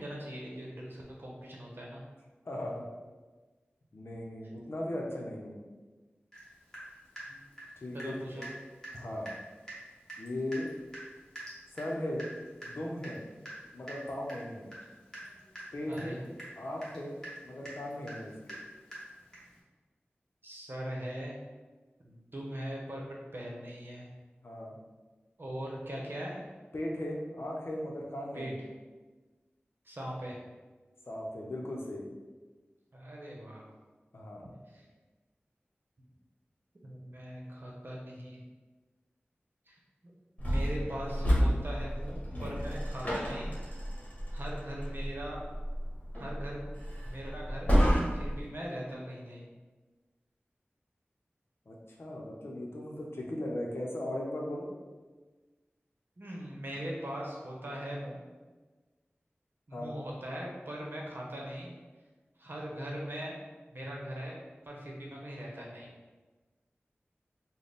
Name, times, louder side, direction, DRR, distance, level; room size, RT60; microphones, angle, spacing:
voice 1, 0.0-2.0 7.3-7.4 7.9-8.5 15.9-16.2 20.4-21.4 22.0-24.1 25.4-26.5 28.3-28.5 29.8-30.4 32.9-33.6 34.7-34.8 36.8-38.4 39.7-39.8 40.4-43.5 44.3-45.4 46.2-46.7 47.0-47.7 48.1-49.5 56.2-58.3 59.7-61.7 62.4-63.4 63.7-64.4 64.6-65.9, equal, 55° right, -2 dB, 0.9 m, -40 dB
voice 2, 2.4-2.8 3.9-5.6 7.8-8.4 8.9-9.3 10.2-10.7 11.7-12.3 12.6-13.2 13.7-14.7 15.7-16.2 16.6-18.3 24.4-24.8 26.7-28.6 31.1-32.1 34.1-34.5 51.7-54.7 59.7-59.9, left 1 dB, 70° left, -2 dB, 0.7 m, -37 dB
Water tap faucet / Drip, 6.3-6.5 6.7-8.2 8.4-8.6 8.8-9.0 9.3-9.4 9.7-9.8 10.1-19.6, right 1 dB, 15° left, 1.4 m, -45 dB
sound 1, 40.4-48.4, equal, 35° left, 1.3 m, -31 dB
4.0 x 2.2 x 3.4 m, 1.3 s
wide cardioid pair, 40°, 4 cm